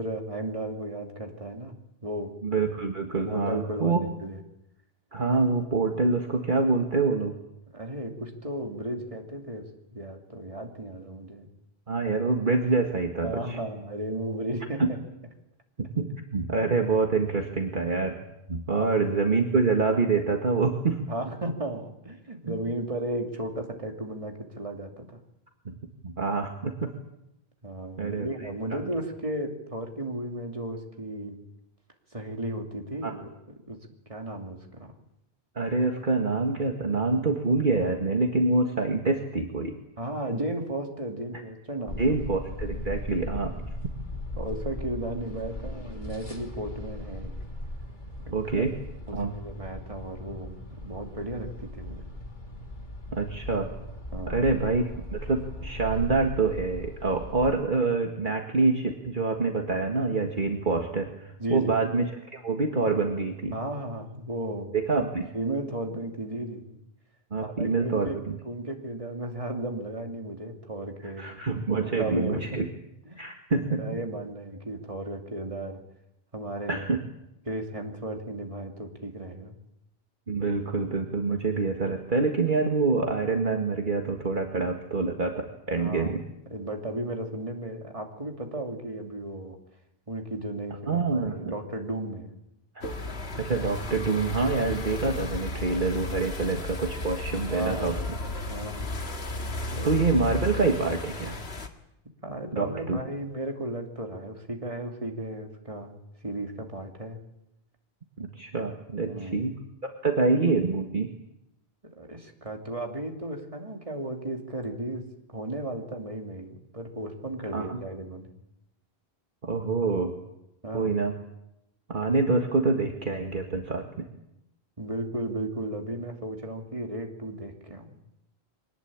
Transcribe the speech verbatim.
हेimडल को याद करता है ना वो बिल्कुल बिल्कुल, हाँ पोर्टल वो, खुलवाने के लिए। हाँ वो पोर्टल उसको क्या बोलते हैं वो लोग। अरे कुछ तो ब्रिज कहते थे उस- यार तो याद नहीं आ रहा मुझे। हाँ यार वो ब्रिज जैसा ही था हाँ कुछ। हाँ रेनबो ब्रिज। अरे बहुत इंटरेस्टिंग था यार। और हाँ जमीन को जला भी देता था वो। हाँ हाँ, जमीन पर एक छोटा सा टैटू बना के चला जाता था। हाँ। हाँ अरे ये भाई मुझे तो काफी। उसके थॉर की मूवी में जो उसकी सहेली होती थी, हाँ, उस क्या नाम है उसका। अरे उसका नाम क्या था, नाम तो भूल गया यार मैं, लेकिन वो साइंटिस्ट थी कोई। हाँ जेन फोस्टर, जेन फोस्टर नाम था जेन उसका। फॉस्टर, एग्जैक्टली हाँ। और उसका किरदार निभाया था नेटली पोर्टमैन है एक ओके। एक्ट्रेस, हाँ। उसने निभाया था और वो बहुत बढ़िया लगती थी वो। अच्छा। हाँ अरे भाई मतलब शानदार तो है। अ, और नैटली जो आपने बताया ना, या जेन फॉस्टर, जी वो जी बाद में चल के वो भी थॉर बन गई थी। हाँ हाँ हाँ, वो देखा आपने। फीमेल थॉर बनी थी जी जी जी। हाँ हालांकि फीमेल थॉर उनके बनी थी। उनके किरदार में ज्यादा दम लगा नहीं मुझे थॉर के मुझे भी, मुकाबले में। मुझे भी। मेरा ये मानना है कि थॉर का किरदार हमारे क्रिस हेम्सवर्थ ही निभाए तो ठीक रहेगा। बिल्कुल बिल्कुल, मुझे भी ऐसा लगता है, लेकिन यार वो आयरन मैन मर गया तो थोड़ा खराब तो लगा था एंड गेम में। हाँ बट अभी मेरा सुनने में आपको भी पता हो कि अभी वो उनकी जो नई फिल्म आ रही है हाँ। डॉक्टर डूम में। अच्छा डॉक्टर डूम, हाँ यार देखा था मैंने ट्रेलर, वो हरे कलर का कुछ कॉस्ट्यूम पहना था हाँ उसने। हाँ तो ये मार्वल का ही पार्ट है क्या, हाँ, लग रहा डॉक्टर डूम। भाई मेरे को लग तो रहा है उसी का है, उसी के उसका सीरीज का पार्ट है। अच्छा लेट्स सी, हम्म कब तक आएगी ये मूवी। इसका तो अभी तो इसका ना क्या हुआ कि इसका रिलीज होने वाला था मई में ही, पर पोस्टपोन कर हाँ दिया हाँ। शायद इन्होंने। ओहो। कोई हाँ ना, आने दो उसको तो देख के आएंगे अपन साथ में। बिल्कुल बिल्कुल, अभी मैं सोच रहा हूँ कि रेड टू देख के आऊँ।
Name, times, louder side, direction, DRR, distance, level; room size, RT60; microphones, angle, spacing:
voice 1, 0.0-1.7 2.0-2.3 3.3-4.4 7.7-11.5 13.2-14.8 18.7-18.9 21.1-25.2 27.6-31.4 32.1-33.8 34.1-34.9 40.0-42.2 43.8-43.9 44.4-47.3 48.3-48.7 49.1-52.1 54.1-54.4 61.4-61.7 63.5-66.8 67.4-68.2 68.4-71.3 71.8-72.6 73.0-73.2 73.6-75.8 76.3-76.8 77.5-79.5 85.7-86.2 86.5-89.6 90.1-92.3 96.2-96.5 97.5-98.2 98.5-98.9 99.7-99.9 102.2-105.9 106.2-107.2 109.1-109.4 111.8-115.0 115.3-118.3 120.6-120.9 124.8-127.9, right 1 dB, 30° right, 3 dB, 2.8 m, -35 dB
voice 2, 2.4-4.0 5.1-7.3 11.9-13.6 14.8-14.9 15.8-18.2 18.5-21.0 22.5-22.6 25.7-25.8 26.0-26.9 28.0-28.3 28.7-28.8 33.0-33.1 35.6-39.7 42.0-43.9 48.3-48.7 49.1-49.3 53.1-53.7 54.3-63.6 64.7-65.3 67.3-68.4 71.2-72.7 73.2-74.0 76.7-77.0 80.3-86.2 90.9-91.5 93.4-98.0 99.8-101.4 102.5-103.0 108.2-109.5 110.0-111.1 117.5-117.8 119.4-120.2 120.7-121.1 121.9-124.1, right 3 dB, 50° right, 3 dB, 1.9 m, -26 dB
sound 1, 41.9-57.6, left 1 dB, 45° left, 3.0 m, -38 dB
sound 2, 92.8-101.7, left 2 dB, 70° left, 2.1 m, -34 dB
23.5 x 19.5 x 8.7 m, 0.86 s
omnidirectional pair, 1.1 m